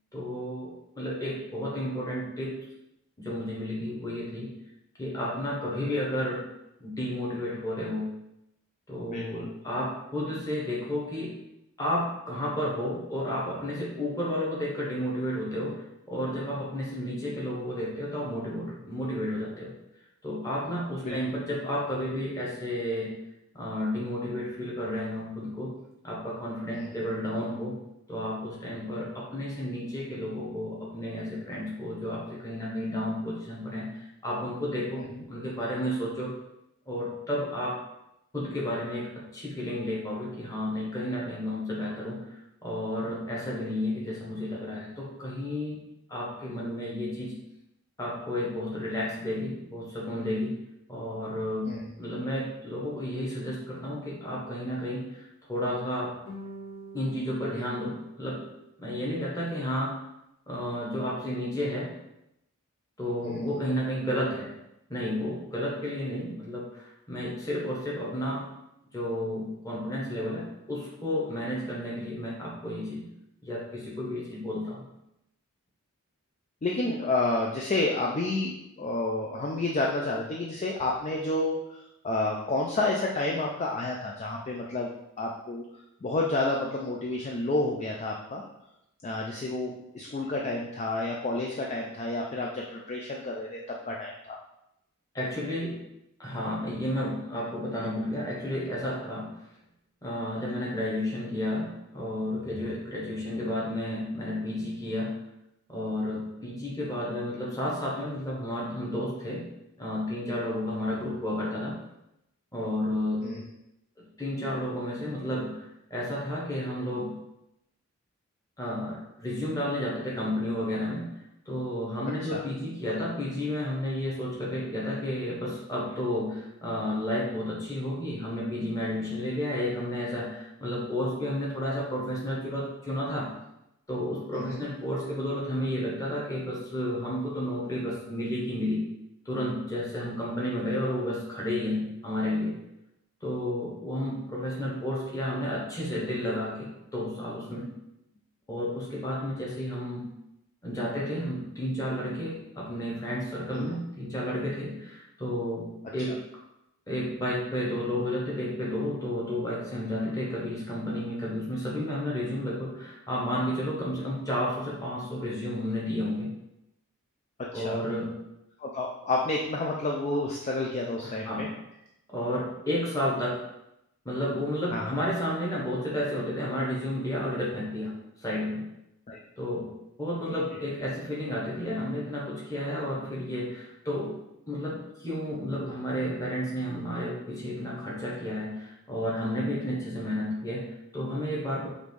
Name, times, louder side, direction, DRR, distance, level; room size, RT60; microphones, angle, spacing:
voice 1, 0.1-2.6 3.2-4.5 5.0-6.5 6.8-8.1 8.9-11.3 11.8-19.7 20.2-23.1 23.5-25.7 26.0-27.7 28.1-36.3 36.9-37.7 38.3-45.8 46.1-47.3 48.0-50.5 50.9-51.7 52.0-56.1 56.9-58.4 58.8-59.9 60.5-61.9 63.0-64.5 64.9-68.5 68.9-73.1 73.4-74.8 95.1-95.8 96.2-99.3 100.0-105.1 105.7-109.5 109.8-111.8 112.5-113.2 114.0-117.2 118.6-121.1 121.5-133.3 133.9-138.8 139.2-142.5 143.2-147.7 148.5-150.0 150.6-156.2 156.9-166.3 167.5-168.1 171.0-171.4 172.1-173.3 174.0-177.9 178.2-178.6 179.4-179.7 180.0-184.2 184.5-191.7, left 1 dB, 15° left, -4 dB, 1.0 m, -32 dB
voice 2, 9.1-9.5 21.0-21.2 26.7-27.1 35.0-35.2 51.7-51.9 63.2-63.6 76.6-84.9 85.2-85.7 86.0-88.4 89.0-94.4 113.2-113.4 122.3-122.4 134.3-134.6 153.5-153.7 167.5-167.8 168.6-171.5 174.7-175.0 179.1-179.2 180.2-180.3, left 2 dB, 30° left, -1 dB, 0.3 m, -30 dB
sound 1, 56.2-58.8, right 1 dB, 60° left, 1.5 m, -46 dB
5.2 x 2.5 x 3.2 m, 0.85 s
head